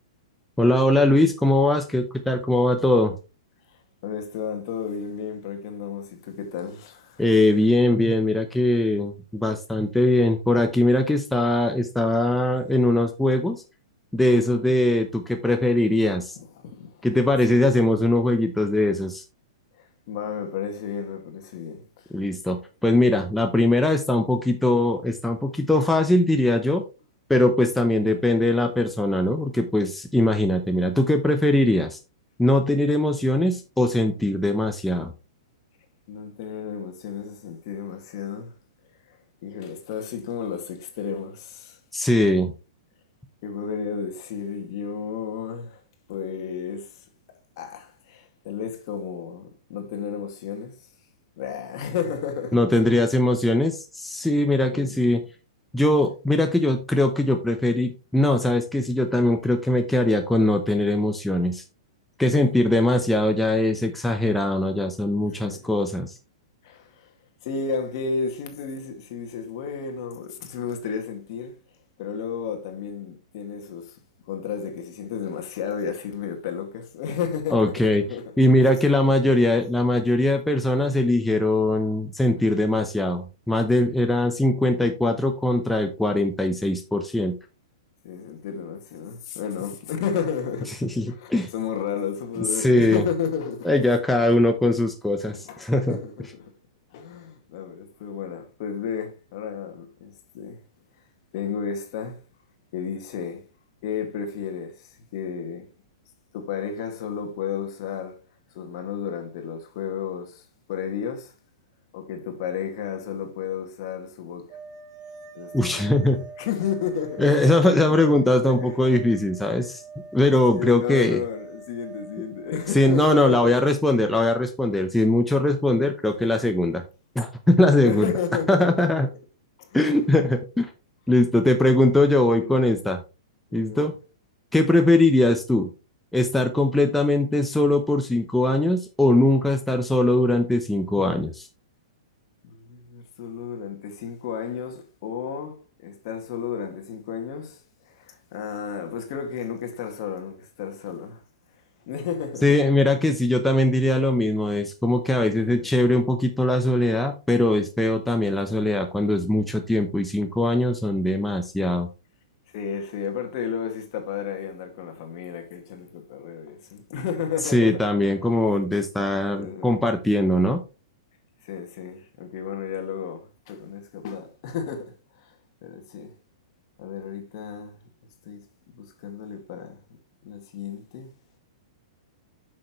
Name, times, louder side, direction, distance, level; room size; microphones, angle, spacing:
voice 1, 0.6-3.2 7.2-13.6 14.1-16.4 17.0-19.2 22.1-26.8 27.3-32.0 32.4-35.1 41.9-42.5 52.5-55.2 55.7-61.6 62.2-66.2 77.5-78.0 78.4-87.3 90.8-91.1 91.3-91.5 92.6-93.0 93.6-96.0 115.5-116.2 117.2-119.8 120.1-121.2 122.7-126.8 127.1-128.1 128.5-129.1 129.7-130.7 131.1-133.0 133.5-133.9 134.5-135.7 136.1-141.5 152.4-161.9 167.5-170.6, left 1 dB, 5° left, 0.8 m, -21 dB
voice 2, 4.0-7.2 14.3-14.8 16.4-17.1 17.5-17.6 19.8-22.1 36.1-38.5 39.1-39.2 39.4-41.8 43.4-45.8 46.1-47.0 47.6-50.9 51.4-52.8 54.6-55.1 62.3-62.5 65.4-65.7 66.6-67.1 67.4-71.6 72.0-74.0 74.3-78.2 79.0-79.4 88.0-94.0 95.2-95.6 95.9-96.5 96.9-100.6 101.3-102.2 102.7-103.4 103.8-105.7 106.3-108.2 108.5-110.4 110.7-111.3 111.9-114.6 115.3-117.3 117.9-118.0 118.5-118.7 120.6-123.6 127.8-128.6 129.6-130.0 132.4-132.6 133.5-133.9 142.4-147.6 147.9-151.2 151.9-152.5 155.3-155.7 162.5-167.9 169.4-169.8 171.4-174.9 175.2-175.3 175.6-176.1 176.8-177.7 178.3-178.4 178.7-179.8 180.2-181.1, left 7 dB, 50° left, 2.2 m, -32 dB
sound 1, 114.5-123.5, right 3 dB, 40° right, 1.5 m, -45 dB
8.5 x 6.6 x 3.1 m
hypercardioid pair, 145°, 3 cm